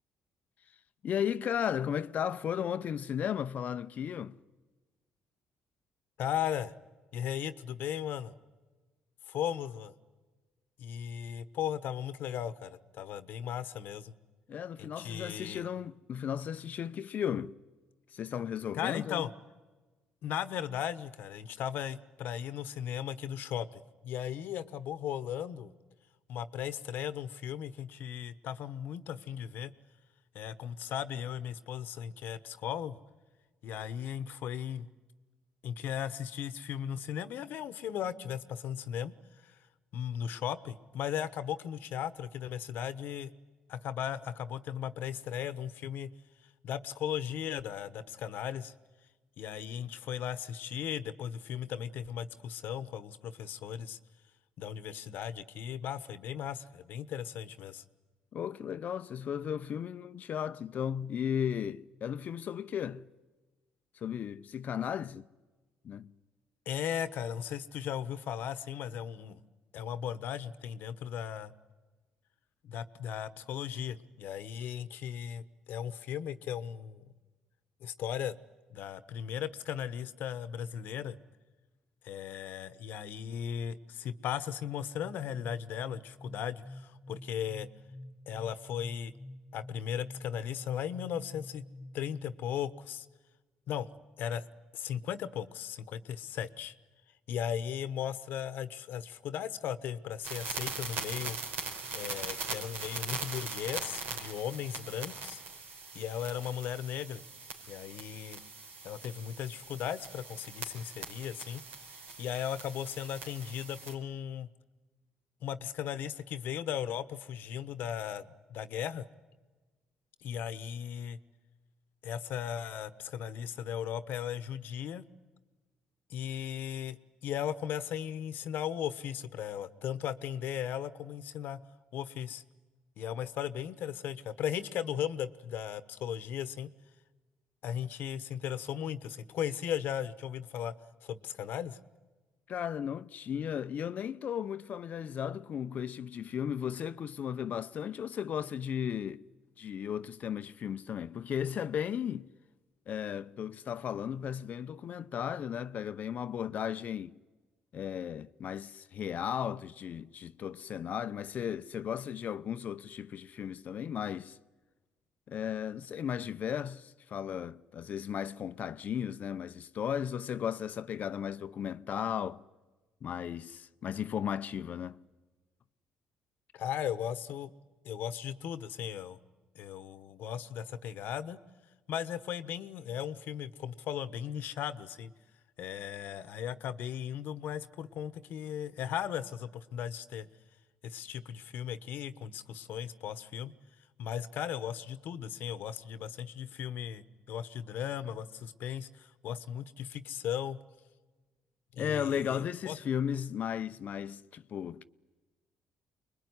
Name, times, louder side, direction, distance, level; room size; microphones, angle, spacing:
voice 1, 1.0-4.4 14.5-17.6 18.1-19.3 58.3-63.1 63.9-65.3 65.8-66.1 142.5-149.3 149.6-152.3 152.9-157.2 157.7-164.4 165.3-172.4 173.0-175.0 201.8-204.8, left 8 dB, 55° left, 0.8 m, -35 dB
voice 2, 6.2-6.7 7.1-8.3 9.3-9.9 10.8-14.1 14.8-15.6 18.7-19.3 20.2-25.7 26.3-29.7 30.3-33.0 33.6-34.9 35.6-39.2 39.4-39.6 39.9-43.3 43.7-46.1 46.6-48.7 49.4-54.0 54.6-57.8 66.7-69.4 69.7-71.5 72.6-75.4 75.7-77.1 77.8-78.4 78.7-81.2 82.0-87.7 88.3-89.1 89.5-91.7 91.9-93.1 93.7-93.9 94.2-94.5 94.7-96.7 97.3-101.4 101.9-105.4 105.9-107.2 107.7-108.4 108.8-111.6 112.2-114.5 115.4-119.1 120.2-121.2 122.0-125.1 126.1-131.6 131.9-132.4 133.0-136.7 137.6-140.7 141.0-141.8 176.5-177.5 177.8-179.2 179.5-181.4 181.9-185.1 185.6-190.3 190.8-193.5 194.0-200.6 201.7-202.8, left 9 dB, 70° left, 1.2 m, -37 dB
sound 1, 85.0-92.6, left 1 dB, 25° left, 1.2 m, -48 dB
sound 2, 100.2-113.9, right 4 dB, 80° right, 4.3 m, -41 dB
25.0 x 21.5 x 9.7 m
cardioid pair, 95°, 3 cm